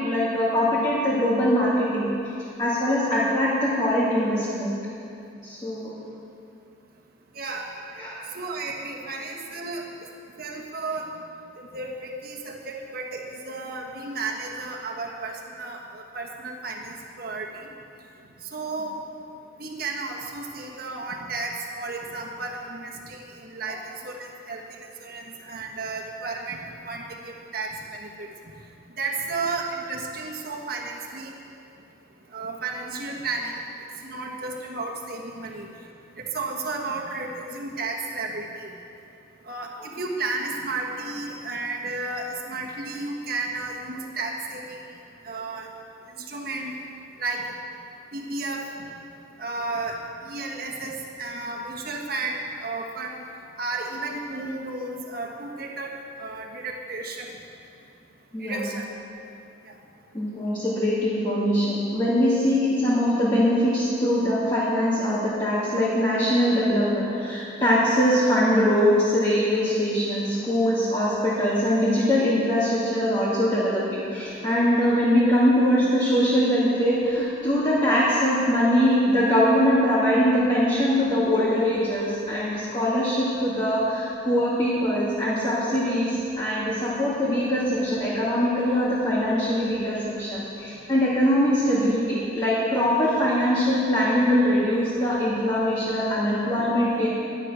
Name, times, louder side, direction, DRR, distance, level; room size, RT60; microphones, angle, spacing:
voice 1, 0.0-2.1 2.6-4.8 5.4-5.9 8.0-8.2 23.6-23.8 58.3-58.6 60.1-97.1, equal, 25° left, -10 dB, 2.3 m, -22 dB
voice 2, 7.3-7.7 8.3-9.8 10.4-11.1 11.7-17.7 18.5-18.9 19.6-24.6 25.0-27.1 27.5-28.3 29.0-31.4 32.3-33.6 34.0-35.7 36.2-38.7 39.5-44.8 45.2-45.7 46.3-46.8 47.2-47.5 48.1-48.7 49.4-50.0 50.2-53.2 53.6-57.3 58.4-58.8 59.7-59.8 67.9-68.0 79.2-79.3 96.6-96.7, right 3 dB, 50° right, 0 dB, 1.4 m, -33 dB
11.0 x 11.0 x 6.2 m, 2.6 s
head